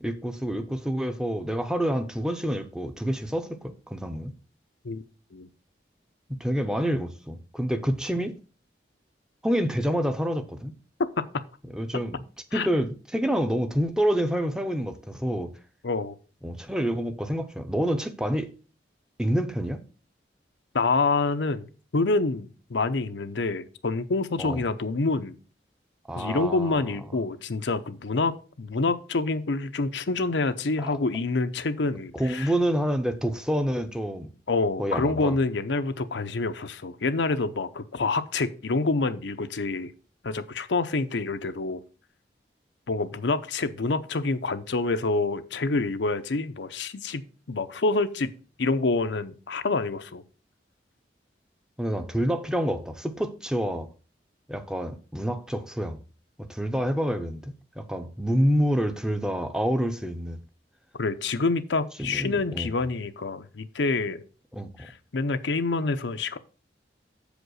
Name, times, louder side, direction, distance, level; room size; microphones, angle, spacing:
voice 1, 0.0-4.3 6.4-8.3 9.4-10.7 11.7-12.2 12.5-15.5 16.4-18.5 19.2-19.8 24.4-24.6 26.1-26.9 32.1-34.3 34.8-35.3 51.8-53.9 54.5-56.0 56.4-60.4 62.0-62.7 64.5-64.7, equal, 5° right, 0.6 m, -27 dB
voice 2, 15.8-16.2 20.7-21.6 21.9-25.4 26.2-32.5 34.5-39.9 40.2-41.8 42.9-48.3 48.6-50.2 61.0-64.2 64.8-66.4, left 3 dB, 85° left, 0.7 m, -27 dB
7.3 x 5.1 x 6.3 m
head